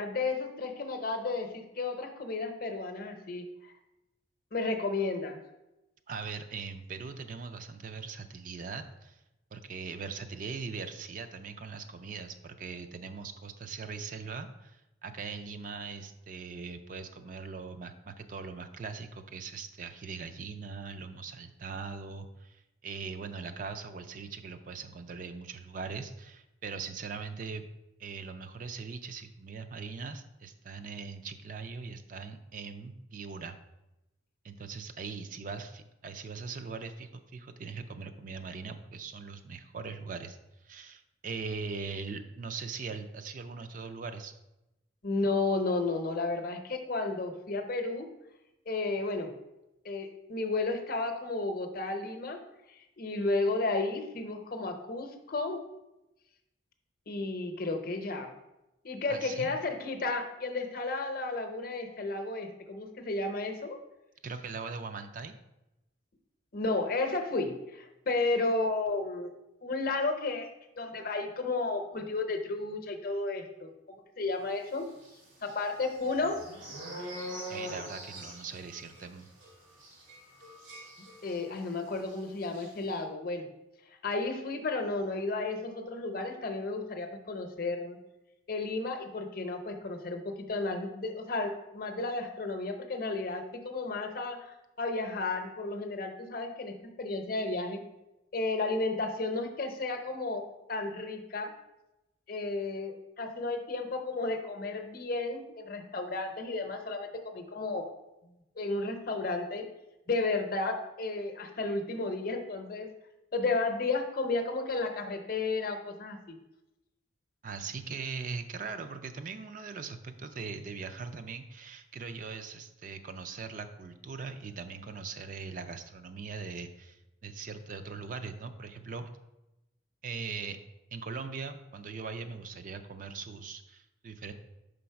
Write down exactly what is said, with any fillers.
De esos tres que me acabas de decir, ¿qué otras comidas peruanas así me recomiendas? A ver, en Perú tenemos bastante versatilidad, porque versatilidad y diversidad también con las comidas, porque tenemos costa, sierra y selva. Acá en Lima, este, puedes comer lo más, más que todo lo más clásico, que es este ají de gallina, lomo saltado, eh, bueno, la causa o el ceviche que lo puedes encontrar en muchos lugares, pero sinceramente eh, los mejores ceviches y comidas marinas están en Chiclayo y están en Piura. Entonces ahí si vas, fi- ahí, si vas a esos lugares fijo, fijo, tienes que comer comida marina porque son los mejores lugares. Eh, l- no sé si al- has ido a alguno de estos dos lugares. No, no, no, no. La verdad es que cuando fui a Perú, eh, bueno, eh, mi vuelo estaba como Bogotá, Lima, y luego de ahí fuimos como a Cusco y creo que ya. Y que, que Así, queda cerquita, y donde está la, la laguna esta, el lago este, ¿cómo es que se llama eso? creo que el lago de Huamantay. No, ese fui, pero mm, un lago que donde hay como cultivos de trucha y todo esto. ¿Cómo que se llama eso? Aparte, Puno. Eh, la verdad que no, no sé decirte. mm, Eh, ay, no me acuerdo cómo se llama ese lago. Bueno, ahí fui, pero no, no he ido a esos otros lugares. También me gustaría pues conocer el Lima y por qué no, pues conocer un poquito de más, de, o sea, más de la gastronomía, porque en realidad fui como más a, a viajar y por lo general tú sabes que en esta experiencia de viaje eh, la alimentación no es que sea como tan rica, eh, casi no hay tiempo como de comer bien en restaurantes y demás, solamente comí como en un restaurante de verdad eh, hasta el último día, entonces los demás días comía como que en la carretera o cosas así. Así que, qué raro, porque también uno de los aspectos de, de viajar también, creo yo, es este conocer la cultura y también conocer eh, la gastronomía de, de ciertos de otros lugares, ¿no? Por ejemplo, eh, en Colombia, cuando yo vaya, me gustaría comer sus,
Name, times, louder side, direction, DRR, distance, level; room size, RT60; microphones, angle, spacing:
voice 1, 0.0-3.7 4.5-5.4 45.0-48.1 48.7-49.3 49.8-52.4 52.7-55.6 57.1-58.3 58.8-63.8 66.5-69.3 69.6-70.5 70.8-74.9 75.4-76.4 81.2-83.5 84.0-88.0 88.5-97.8 98.3-101.5 102.3-107.9 108.6-109.7 110.1-112.9 113.3-116.4, left 3 dB, 50° left, 5 dB, 0.7 m, -33 dB
voice 2, 6.1-9.2 9.5-27.7 28.0-33.6 34.4-44.3 59.1-59.5 64.2-65.3 77.5-79.3 117.4-129.1 130.0-130.6 130.9-134.3, right 5 dB, 45° right, 8 dB, 0.4 m, -41 dB
sound 1, 75.0-81.7 82.0-82.1 82.4-82.7, equal, 90° right, 1.9 m, -44 dB
5.2 x 3.9 x 5.7 m, 0.95 s
head